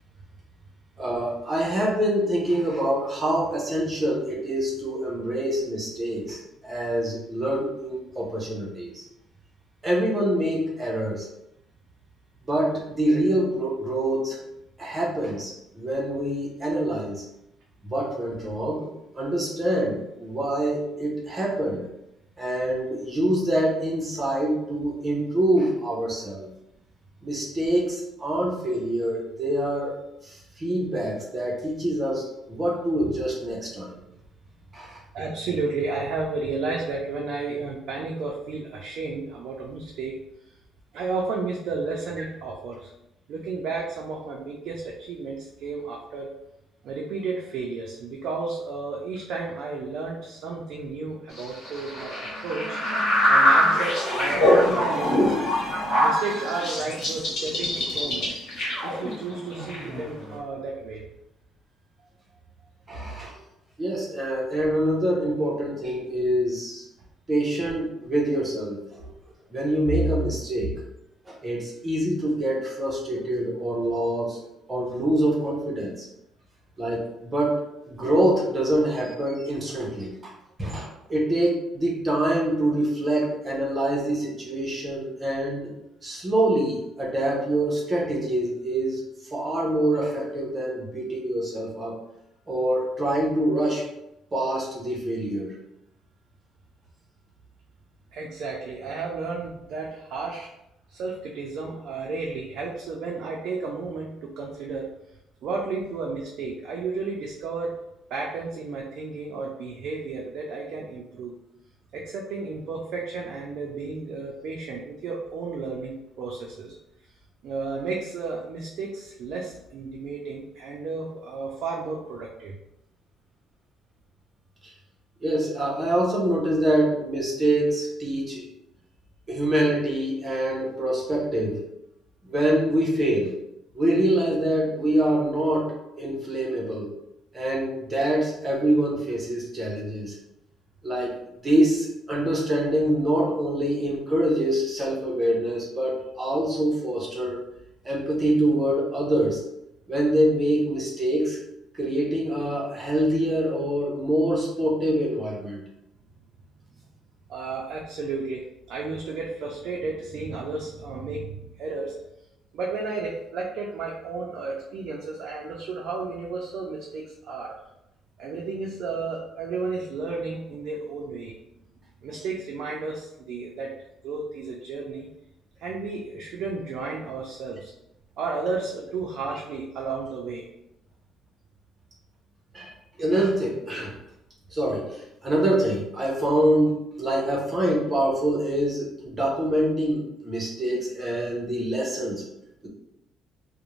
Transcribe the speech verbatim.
Uh, I have been thinking about how essential it is to embrace mistakes as learning opportunities. Everyone make errors, but the real gro- growth happens when we analyze what went wrong, understand why it happened, and use that insight to improve ourselves. Mistakes aren't failure, they are feedbacks that teaches us what to adjust next time. Absolutely. I have realized that when I uh, panic or feel ashamed about a mistake, I often miss the lesson it offers. Looking back, some of my biggest achievements came after repeated failures because uh, each time I learned something new about uh, my approach, my mindset, or my limits. Mistakes are like those stepping stones if you choose to see them uh, that way. Yes, uh, and another important thing is patient with yourself. When you make a mistake, it's easy to get frustrated or lost or lose of confidence. Like, but growth doesn't happen instantly. It takes the time to reflect, analyze the situation, and slowly adapt your strategies is far more effective than beating yourself up or trying to rush past the failure. Exactly. I have learned that harsh self criticism uh, rarely helps when I take a moment to consider what led to a mistake. I usually discover patterns in my thinking or behavior that I can improve. Accepting imperfection and uh, being uh, patient with your own learning processes uh, makes uh, mistakes less intimidating and uh, uh, far more productive. Yes, uh, I also noticed that mistakes teach humility and perspective. When we fail, we realize that we are not inflammable and that everyone faces challenges. Like this understanding not only encourages self-awareness but also foster empathy toward others when they make mistakes, creating a healthier or more supportive environment. Uh, absolutely. I used to get frustrated seeing others uh, make errors, but when I reflected my own uh, experiences, I understood how universal mistakes are. Everything is, uh, everyone is learning in their own way. Mistakes remind us the, that growth is a journey, and we shouldn't join ourselves or others too harshly along the way. Another thing, sorry, another thing I found like I find powerful is documenting mistakes and the lessons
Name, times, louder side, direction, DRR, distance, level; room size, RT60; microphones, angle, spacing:
voice 1, 1.0-9.1 9.8-11.3 12.5-14.4 14.8-17.2 17.8-18.9 19.1-21.9 22.4-26.5 27.2-30.0 30.2-34.0 34.7-35.0 62.9-63.3 63.8-66.9 67.3-69.1 69.5-70.7 71.3-74.4 74.7-75.9 76.8-80.3 80.6-85.7 86.0-89.0 89.3-92.0 92.5-93.8 94.3-95.5 125.2-128.4 129.3-131.6 132.2-133.3 133.7-136.9 137.3-140.1 140.8-141.2 141.4-147.4 147.8-149.4 149.9-151.4 151.7-155.6 182.5-182.7 183.0-183.9 184.5-192.2, right 1 dB, 20° right, -4 dB, 0.7 m, -25 dB
voice 2, 35.1-40.1 40.9-42.9 43.3-46.3 46.8-52.8 53.3-55.3 56.0-58.4 58.8-61.0 98.1-100.5 100.9-104.9 105.4-107.7 108.1-111.3 111.9-116.7 117.4-122.6 157.3-161.9 162.5-167.6 168.2-171.4 172.0-173.7 174.0-175.1 175.6-177.7 178.2-180.5, right 4 dB, 60° right, -2 dB, 0.4 m, -32 dB
sound 1, 51.4-60.4, equal, 55° left, 1.3 m, -23 dB
2.5 x 2.1 x 3.0 m, 0.85 s
cardioid pair, 150°, 0 cm